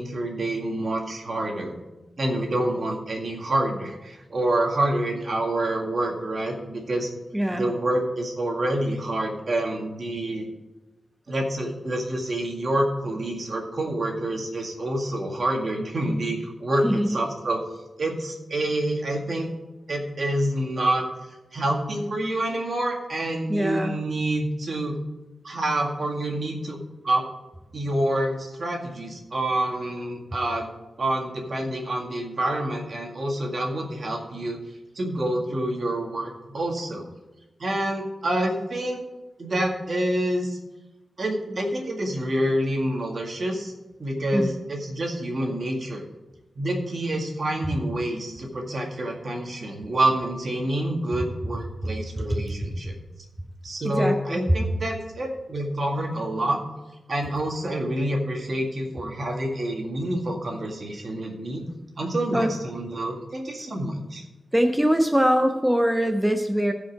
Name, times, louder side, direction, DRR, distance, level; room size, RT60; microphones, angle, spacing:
voice 1, 0.0-1.7 2.2-7.1 7.5-10.5 11.3-17.7 18.0-19.5 19.9-21.0 21.5-24.9 25.4-26.8 27.0-27.2 27.7-30.7 31.0-34.6 35.0-37.1 37.6-39.0 39.4-40.6 41.2-43.7 44.0-46.0 46.6-53.0 53.6-56.6 57.1-61.6 62.0-64.2, right 1 dB, 55° right, 0 dB, 2.0 m, -27 dB
voice 2, 7.3-7.7 16.8-17.2 23.5-24.0 44.3-44.6 52.2-52.4 53.8-54.6 62.3-62.5 64.5-66.7, equal, 10° right, 5 dB, 0.8 m, -22 dB
15.5 x 5.3 x 5.2 m, 1.1 s
cardioid pair, 75°, 0 cm